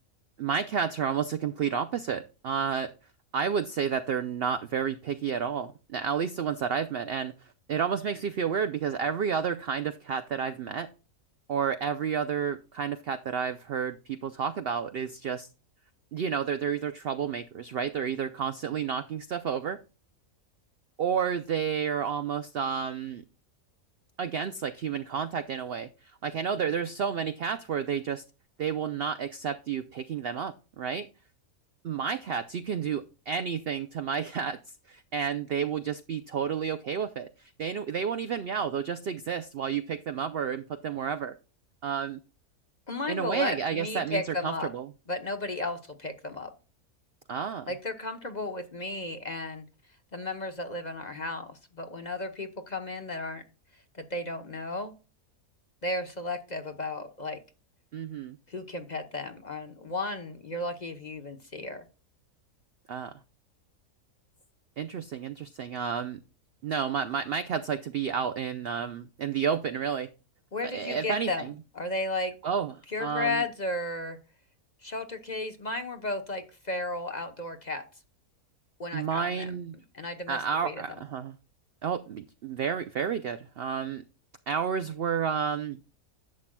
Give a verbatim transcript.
My cats are almost the complete opposite. Uh, I would say that they're not very picky at all, at least the ones that I've met. And it almost makes me feel weird because every other kind of cat that I've met, or every other kind of cat that I've heard people talk about, is just, you know, they're they're either troublemakers, right? They're either constantly knocking stuff over, or they're almost um against like human contact in a way. Like I know there there's so many cats where they just they will not accept you picking them up, right? My cats, you can do anything to my cats and they will just be totally okay with it. They they won't even meow. They'll just exist while you pick them up or and put them wherever. Um, Mine in a way, I, I guess that means they're comfortable. Up, but nobody else will pick them up. Ah. Like they're comfortable with me and the members that live in our house. But when other people come in that aren't, that they don't know, they are selective about like mm-hmm. who can pet them. And one, you're lucky if you even see her. Ah. Interesting, interesting. Um, no, my, my, my cats like to be out in um in the open, really. Where did you if get anything. them? Are they like oh, purebreds um, or shelter case? Mine were both like feral outdoor cats when I mine, found them, and I domesticated uh, our, them. Uh-huh. Oh, very, very good. Um, ours were um,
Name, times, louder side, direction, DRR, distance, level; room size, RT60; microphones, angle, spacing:
voice 1, 0.4-2.9 3.3-7.3 7.7-10.9 11.5-15.5 16.1-19.8 21.0-23.2 24.2-25.9 26.2-28.2 28.6-31.1 31.8-34.6 34.9-41.4 41.8-42.2 43.1-44.9 47.3-47.7 57.9-58.4 62.9-63.1 64.8-66.2 66.6-70.1 70.7-71.5 72.4-72.7 73.0-73.4 78.9-79.8 80.3-81.4 81.8-84.0 84.5-85.8, right 7 dB, 70° right, 11 dB, 0.6 m, -31 dB
voice 2, 42.9-44.7 45.1-46.5 47.7-49.6 50.1-53.4 53.9-54.9 55.8-57.4 58.5-61.8 70.5-71.5 71.7-72.3 72.9-74.2 74.8-77.8 78.8-79.5 79.9-80.8, left 2 dB, 35° left, 7 dB, 0.8 m, -34 dB
11.0 x 7.3 x 2.2 m, 0.32 s
omnidirectional pair, 1.5 m